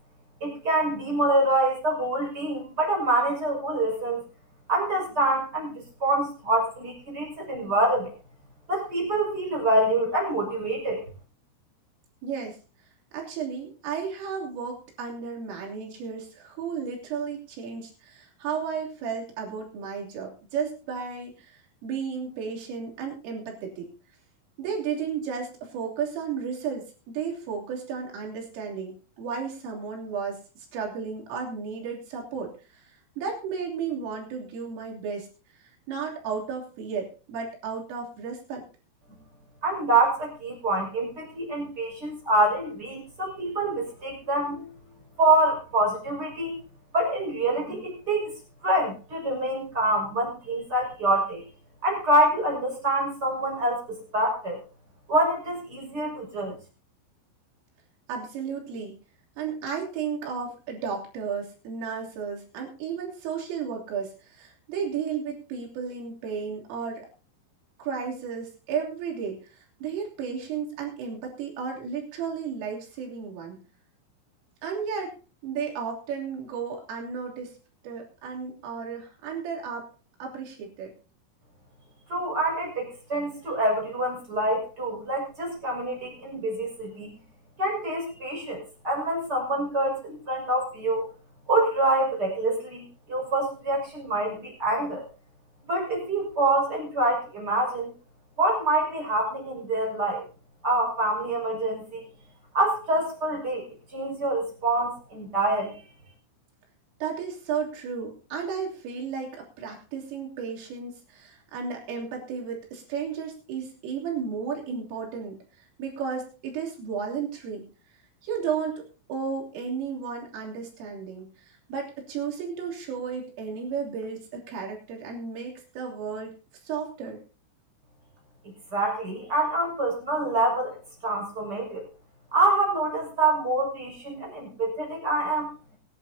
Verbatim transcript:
It can demoralize the whole team, but a manager who listens, understands, and responds thoughtfully creates an environment where people feel valued and motivated. Yes, actually, I have worked under managers who literally changed how I felt about my job just by being patient and empathetic. They didn't just focus on results, they focused on understanding why someone was struggling or needed support. That made me want to give my best, not out of fear, but out of respect. And that's a key point. Empathy and patience aren't weak, so people mistake them for positivity. But in reality, it takes strength to remain calm when things are chaotic and try to understand someone else's perspective when it is easier to judge. Absolutely. And I think of doctors, nurses, and even social workers. They deal with people in pain or crisis every day. Their patience and empathy are literally life saving one. And yet, they often go unnoticed uh, and are under appreciated. True, and it extends to everyone's life too. Like just commuting in busy city can taste patience, and when someone cuts in front of you or drive recklessly, your first reaction might be anger. But if you pause and try to imagine what might be happening in their life, a family emergency, a stressful day, change your response entirely. That is so true, and I feel like practicing patience and empathy with strangers is even more important because it is voluntary. You don't owe anyone understanding, but choosing to show it anyway builds a character and makes the world softer. Exactly, and on personal level, it's transformative. I have noticed that more patient and empathetic I am,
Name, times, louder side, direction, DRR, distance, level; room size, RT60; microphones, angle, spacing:
voice 1, 0.4-4.2 4.7-8.1 8.7-11.0 39.6-44.7 45.2-46.6 46.9-48.3 48.6-51.4 51.8-54.6 55.1-56.5 82.1-87.1 87.6-91.1 91.5-95.0 95.7-97.9 98.4-100.2 100.6-102.0 102.5-103.6 103.9-105.9 128.7-130.8 131.0-131.9 132.3-135.5, right 2 dB, 20° right, -1 dB, 6.7 m, -26 dB
voice 2, 12.2-12.6 13.1-23.9 24.6-30.4 30.7-35.3 35.6-38.6 58.1-58.9 59.4-67.1 67.8-73.6 74.6-75.1 75.4-77.5 77.8-79.9 80.2-80.9 107.0-117.6 118.2-126.3 126.6-127.2, right 6 dB, 80° right, -1 dB, 5.7 m, -33 dB
24.5 x 11.0 x 2.8 m, 0.34 s
omnidirectional pair, 5.8 m